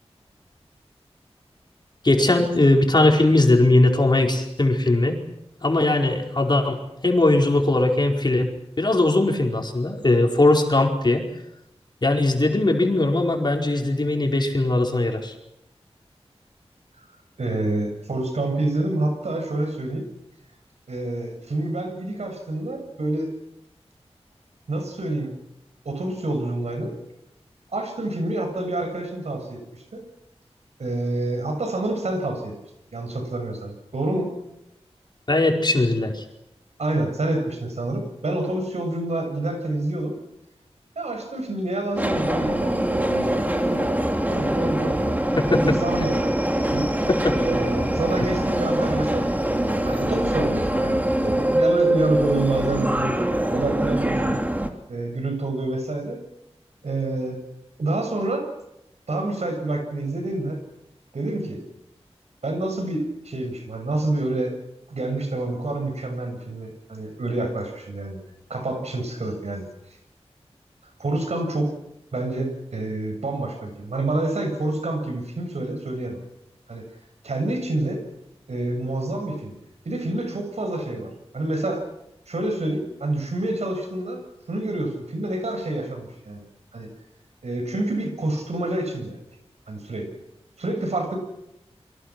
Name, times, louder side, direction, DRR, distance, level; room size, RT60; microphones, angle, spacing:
voice 1, 2.0-5.2 5.6-6.8 7.0-8.5 8.8-11.2 12.0-15.3 35.3-36.2 45.4-45.7 47.2-47.3, left 2 dB, 40° left, 1 dB, 4.9 m, -19 dB
voice 2, 17.4-20.1 20.9-23.3 24.7-25.3 25.8-26.9 27.7-30.0 30.8-32.5 32.9-34.3 36.8-40.2 41.0-43.9 44.3-46.2 46.7-46.9 47.4-53.2 53.5-54.4 54.9-56.2 56.8-57.4 57.8-58.5 59.1-60.6 61.1-61.6 62.4-64.5 64.9-68.2 68.5-69.7 71.0-71.7 72.1-76.2 76.7-76.9 77.2-78.0 78.5-79.5 79.9-81.8 82.3-84.2 84.5-86.4 86.7-86.9 87.4-89.2 89.7-90.1 90.6-91.2, right 2 dB, 80° right, 4 dB, 7.2 m, -27 dB
Subway metro underground, 42.0-54.7, right 1 dB, 15° right, 2.8 m, -23 dB
29.5 x 24.0 x 6.1 m, 0.84 s
wide cardioid pair, 70°, 11 cm